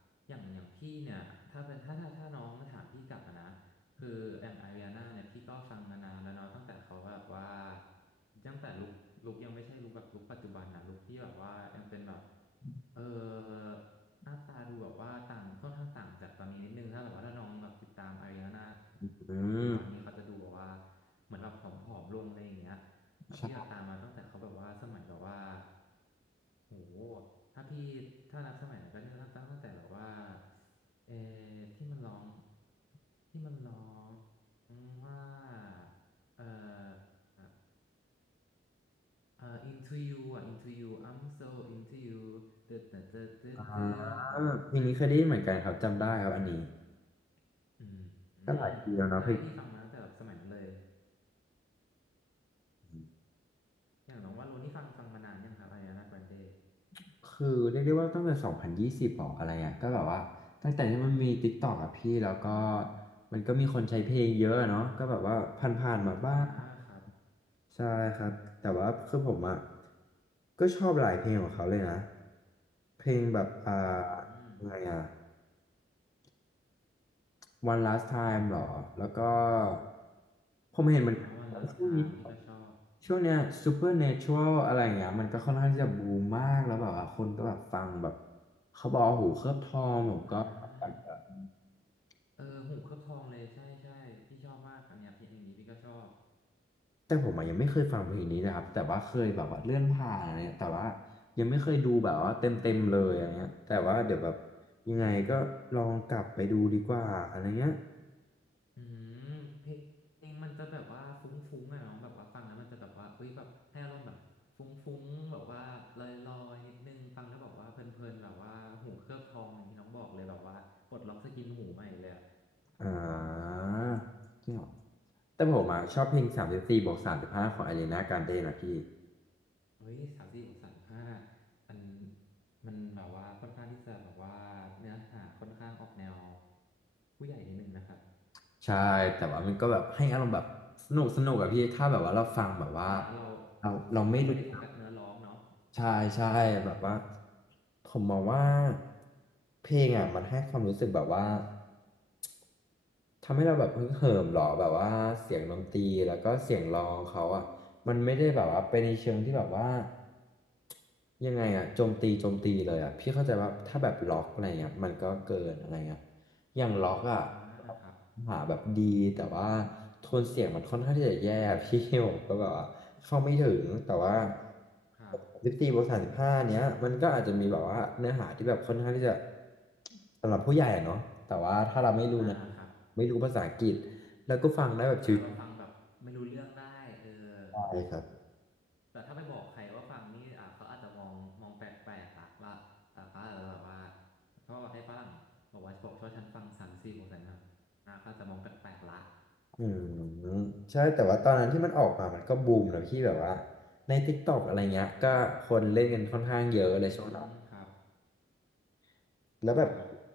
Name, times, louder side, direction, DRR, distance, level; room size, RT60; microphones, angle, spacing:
voice 1, 0.3-3.7 4.0-7.8 8.3-8.9 9.2-12.2 13.0-13.8 14.3-18.8 19.6-20.8 21.3-22.8 23.3-25.7 26.7-27.2 27.5-28.0 28.3-30.6 31.1-32.4 33.3-34.2 34.7-35.9 36.4-37.0 37.4-37.5 39.4-42.4 42.7-44.5 47.8-48.8 49.2-50.8 54.1-56.5 66.3-67.0 73.9-74.6 81.0-82.7 90.3-91.0 92.4-96.1 108.8-109.8 110.2-113.5 113.7-114.2 114.5-120.6 120.9-122.2 129.8-131.2 131.7-132.1 132.6-136.4 137.2-138.0 142.8-143.4 144.1-145.4 167.1-167.9 174.9-175.2 179.9-180.1 182.2-182.7 185.0-185.7 186.0-187.6 188.9-192.6 192.9-193.9 194.5-195.2 195.5-197.4 197.9-199.0 206.8-207.7 209.6-209.8, left 3 dB, 75° left, 3 dB, 0.7 m, -47 dB
voice 2, 19.3-19.8 23.3-23.6 43.6-46.7 48.5-49.4 52.9-53.1 56.9-60.3 60.6-63.0 63.3-66.5 67.8-68.4 68.6-69.6 70.6-72.1 73.0-74.3 74.6-75.1 77.6-79.9 80.7-81.2 81.5-82.1 83.0-88.2 88.7-90.5 90.8-91.5 97.1-101.0 101.4-104.4 104.9-107.8 122.8-124.1 124.5-124.7 125.4-128.9 138.6-140.5 140.9-143.0 143.6-144.6 145.7-147.0 147.8-148.8 149.6-151.5 153.2-157.5 157.9-159.9 161.2-166.0 166.6-167.3 168.2-174.4 175.4-179.2 180.2-182.4 183.0-183.9 184.3-185.2 187.5-188.0 199.6-203.4 203.9-207.3 209.4-209.7, left 2 dB, 20° left, 8 dB, 0.3 m, -30 dB
14.5 x 9.5 x 2.3 m, 1.2 s
head